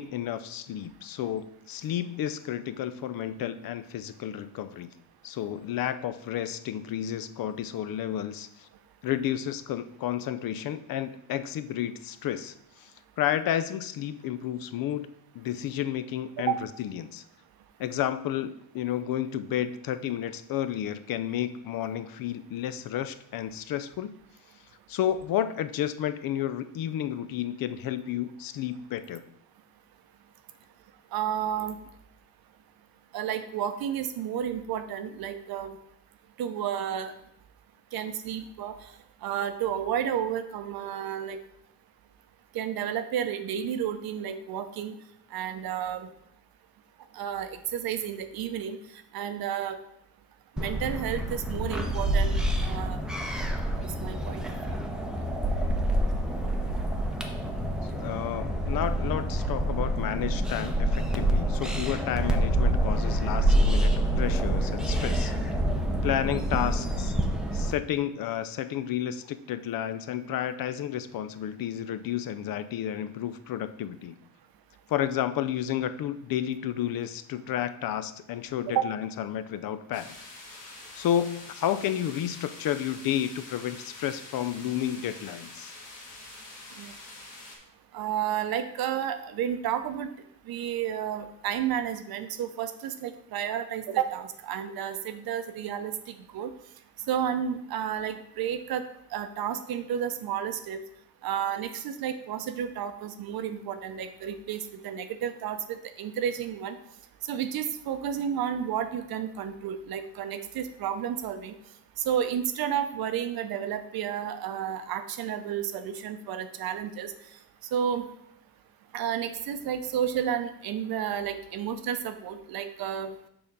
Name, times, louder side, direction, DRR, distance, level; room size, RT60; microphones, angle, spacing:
voice 1, 0.0-4.9 5.2-8.7 9.0-12.9 13.2-15.1 15.3-17.2 17.8-24.1 24.9-29.2 57.8-65.3 66.0-67.1 67.5-74.2 74.9-80.1 80.5-85.7, left 11 dB, 65° left, 12 dB, 0.5 m, -31 dB
voice 2, 31.1-31.8 33.1-35.8 36.4-37.1 37.9-38.7 39.2-41.4 42.5-45.0 45.3-46.1 47.1-48.8 49.1-49.8 50.6-53.1 54.0-54.5 78.7-78.8 86.8-86.9 87.9-90.1 90.5-96.5 97.1-98.8 99.1-100.8 101.2-106.8 107.3-111.5 112.1-117.1 117.7-118.0 118.9-123.1, right 9 dB, 70° right, 10 dB, 0.7 m, -31 dB
sound 1, 50.6-67.7, right 1 dB, ahead, 0.6 m, -27 dB
sound 2, 79.9-87.6, left 2 dB, 40° left, 1.8 m, -46 dB
6.8 x 3.6 x 5.3 m, 0.76 s
cardioid pair, 150°, 38 cm